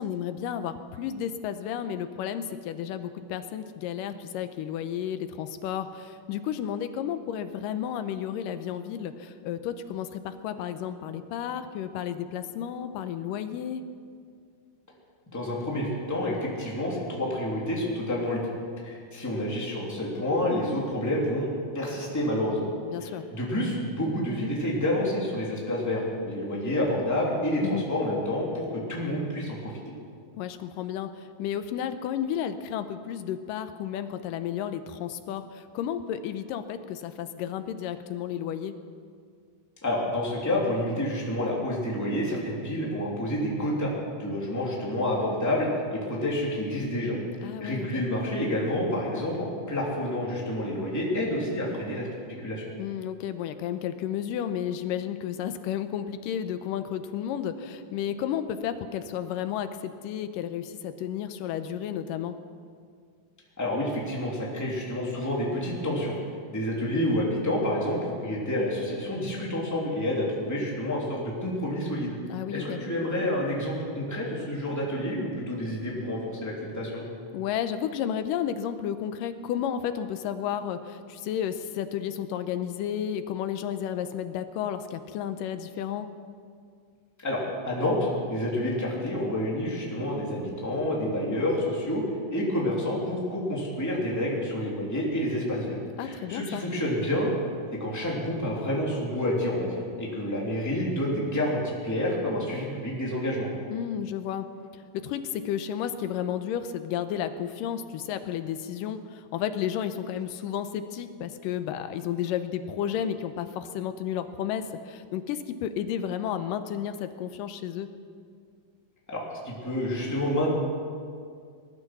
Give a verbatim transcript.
on aimerait bien avoir plus d'espace vert, mais le problème, c'est qu'il y a déjà beaucoup de personnes qui galèrent, tu sais, avec les loyers, les transports. Du coup, je me demandais comment on pourrait vraiment améliorer la vie en ville. Euh, toi, tu commencerais par quoi, par exemple? Par les parcs, euh, par les déplacements, par les loyers? Dans un premier temps, effectivement, ces trois priorités sont totalement liées. Si on agit sur un seul point, les autres problèmes vont persister malheureusement. Bien sûr. De plus, beaucoup de villes essayent d'avancer sur les espaces verts, les loyers abordables et les transports en même temps pour que tout le monde puisse en profiter. Ouais, je comprends bien. Mais au final, quand une ville, elle crée un peu plus de parcs ou même quand elle améliore les transports, comment on peut éviter en fait que ça fasse grimper directement les loyers? Alors, dans ce cas, pour limiter justement la hausse des loyers, certaines villes vont imposer des quotas de logements justement abordables et protègent ceux qui existent déjà. Ah ouais, Réguler le marché également, par exemple, en plafonnant justement les loyers, aide aussi à freiner la spéculation. hmm, ok, bon, il y a quand même quelques mesures, mais j'imagine que ça reste quand même compliqué de convaincre tout le monde. Mais comment on peut faire pour qu'elles soient vraiment acceptées et qu'elles réussissent à tenir sur la durée notamment? Alors oui, effectivement, ça crée justement souvent des petites tensions. Des ateliers où habitants, par exemple, propriétaires et associations, discutent ensemble et aident à trouver justement un sorte de compromis solide. Ah oui, Est-ce que ok. tu aimerais un exemple concret de ce genre d'atelier ou plutôt des idées pour renforcer l'acceptation? Ouais, j'avoue que j'aimerais bien un exemple concret. Comment en fait on peut savoir, euh, tu sais, euh, si ces ateliers sont organisés et comment les gens ils arrivent à se mettre d'accord lorsqu'il y a plein d'intérêts différents? Alors, à Nantes, les ateliers de quartier ont réuni justement des habitants, des bailleurs sociaux et commerçants pour co-construire des règles sur les loyers et les espaces verts. Ah, très Ce bien qui ça. fonctionne bien, c'est quand chaque groupe a vraiment son mot à dire, on va dire, et que la mairie donne des garanties claires comme un suivi public des engagements. Hmm, je vois. Le truc, c'est que chez moi, ce qui est vraiment dur, c'est de garder la confiance, tu sais, après les décisions. En fait, les gens, ils sont quand même souvent sceptiques parce que bah, ils ont déjà vu des projets, mais qui n'ont pas forcément tenu leurs promesses. Donc, qu'est-ce qui peut aider vraiment à maintenir cette confiance chez eux? Alors, ce qui peut justement maintenir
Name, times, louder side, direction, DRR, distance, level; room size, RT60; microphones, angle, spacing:
voice 1, 0.0-13.8 22.8-23.2 27.6-27.8 30.4-38.8 47.4-48.0 52.8-62.4 72.3-72.8 77.3-86.1 96.0-96.7 103.7-104.5 104.9-117.9, left 9 dB, 80° left, 10 dB, 2.4 m, -32 dB
voice 2, 15.3-18.4 18.8-21.5 21.7-22.6 23.0-29.9 39.8-43.9 44.2-47.1 47.6-52.1 52.4-52.6 63.6-66.1 66.5-72.2 72.5-77.0 87.2-88.0 88.3-92.0 92.3-97.3 97.8-103.5 119.1-120.5, left 1 dB, 5° left, -4 dB, 2.6 m, -29 dB
20.5 x 11.5 x 6.0 m, 2.1 s
omnidirectional pair, 3.9 m